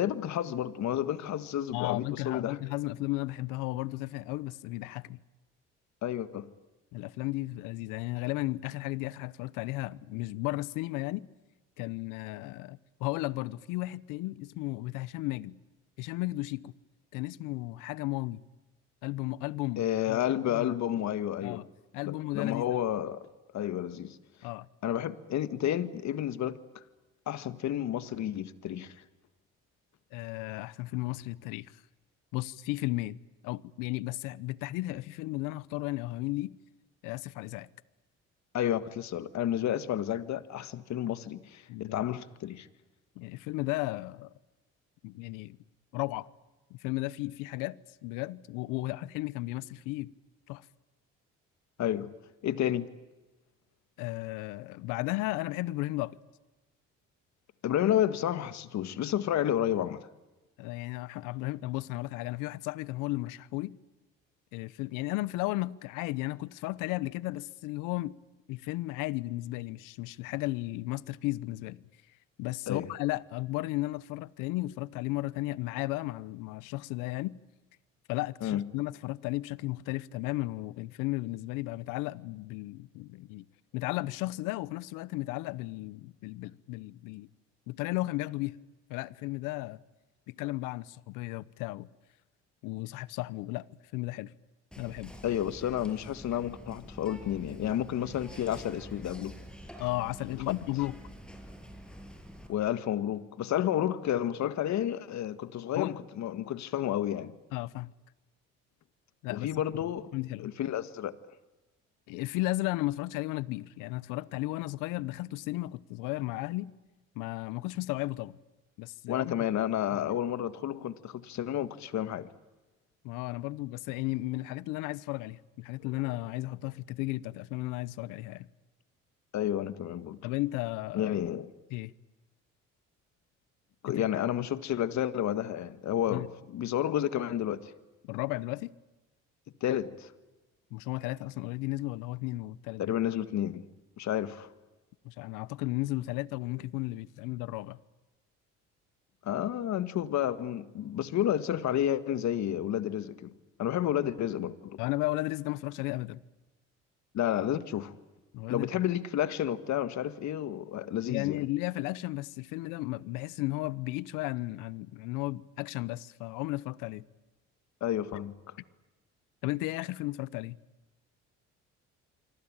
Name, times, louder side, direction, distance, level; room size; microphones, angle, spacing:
voice 1, 0.0-2.6 6.0-6.5 19.8-21.6 22.1-23.3 23.5-24.2 24.8-26.6 27.3-29.0 38.5-42.7 51.8-52.1 52.4-52.9 57.6-60.1 72.7-72.9 78.4-78.6 95.2-99.3 100.5-100.6 102.5-107.4 109.3-110.0 110.4-111.1 119.1-122.3 129.3-130.2 130.9-131.5 133.8-137.7 139.6-140.1 142.8-143.6 144.0-144.5 149.2-153.3 153.6-154.8 157.1-157.9 158.5-161.4 167.8-168.6, left 11 dB, 60° left, 1.7 m, -31 dB
voice 2, 1.7-5.2 6.9-11.3 11.8-15.6 16.0-16.7 17.1-18.4 19.0-20.7 21.4-21.7 21.9-22.8 24.4-24.7 30.1-31.8 32.3-33.2 33.4-36.6 37.0-37.7 38.6-38.7 41.7-42.0 43.2-44.3 45.0-45.6 45.9-46.3 46.7-50.1 50.5-50.6 54.0-56.2 60.6-63.8 64.5-68.2 68.5-71.8 72.4-77.4 78.1-83.5 83.7-87.3 87.7-88.6 88.9-89.8 90.3-91.9 92.6-93.7 93.9-94.3 94.8-95.2 99.8-100.9 105.7-106.0 107.5-107.9 109.2-109.5 110.1-110.5 112.1-116.7 117.2-118.4 118.8-119.3 119.9-120.2 123.0-128.5 130.2-131.1 131.7-131.9 133.9-134.1 134.4-134.5 136.1-136.3 138.0-138.7 140.7-142.9 145.0-147.8 154.8-156.2 158.3-158.7 161.0-167.0 169.4-170.6, left 19 dB, 80° left, 0.9 m, -34 dB
Whispering, 94.7-102.5, equal, 5° left, 6.9 m, -47 dB
26.0 x 25.0 x 8.9 m
supercardioid pair, 70°, 31 cm